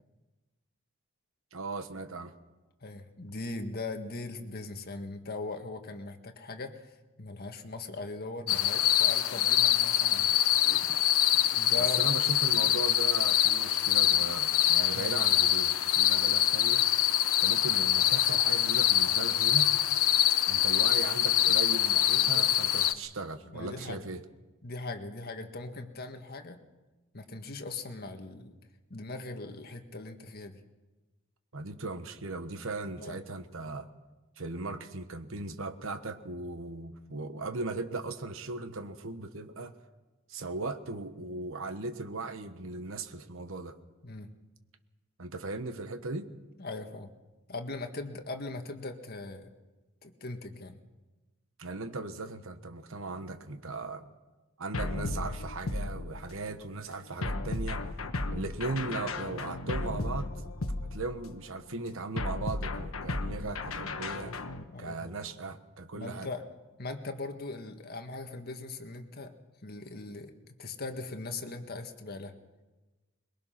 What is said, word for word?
اه سمعت عنها. ايوه، دي ده دي البيزنس يعني. انت هو هو كان محتاج حاجة ملهاش في مصر، قاعد يدور ملهاش، فقال طب ليه ما اعملش انا ده. بس انا بشوف الموضوع ده فيه مشكلة صغيرة، يعني بعيد عن الهدوم في مجالات تانية. انت ممكن لما تدخل حاجة جديدة في البلد هنا، انت الوعي عندك قليل ناحيتها، فانت مش هتشتغل. ما ولا دي انت شايف حاجة ايه؟ دي حاجة دي حاجة انت ممكن تعمل حاجة ما تمشيش اصلا مع الدماغ، الحتة اللي انت فيها دي. ما دي بتبقى مشكلة، ودي فعلا ساعتها انت في الماركتينج كامبينز بقى بتاعتك و... و- وقبل ما تبدأ اصلا الشغل، انت المفروض بتبقى سوقت و... وعليت الوعي من الناس في الموضوع ده. امم. انت فاهمني في الحتة دي؟ ايوه فاهم. قبل ما تبدأ قبل ما تبدأ ت- ت- تنتج يعني. لان انت بالذات انت انت المجتمع عندك، انت عندك ناس عارفة حاجة وحاجات، وناس عارفة حاجات تانية. الاتنين لو لو قعدتهم مع بعض هتلاقيهم مش عارفين يتعاملوا مع بعض، كلغة، كتربية، ايوه فاهم. كنشأة، ما ككل حاجة. انت ما انت برضو ال- اهم حاجة في البيزنس ان انت اللي تستهدف الناس اللي انت عايز تبيع لها.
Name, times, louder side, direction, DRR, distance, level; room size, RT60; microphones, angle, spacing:
voice 1, 1.5-2.3 11.8-16.8 17.4-19.7 20.5-24.2 31.5-33.9 34.4-39.7 40.3-43.8 45.2-46.3 51.6-54.1 54.6-57.9 58.3-60.3 60.8-64.3 64.8-66.3, right 3 dB, 65° right, 8 dB, 1.2 m, -38 dB
voice 2, 2.8-10.4 11.5-12.0 14.9-15.1 22.1-22.5 23.4-24.1 24.6-26.6 27.1-28.5 28.9-30.6 33.0-33.2 44.0-44.3 46.6-47.1 47.5-49.5 50.0-50.8 63.4-63.5 64.7-65.1 66.0-66.4 66.8-69.4 69.6-72.3, left 3 dB, 50° left, 5 dB, 1.7 m, -40 dB
sound 1, 8.5-22.9, left 12 dB, 90° left, 0.9 m, -25 dB
sound 2, 54.7-56.5 57.2-61.4 62.2-64.6, left 2 dB, 70° left, 1.3 m, -35 dB
22.5 x 22.0 x 5.9 m, 1.1 s
head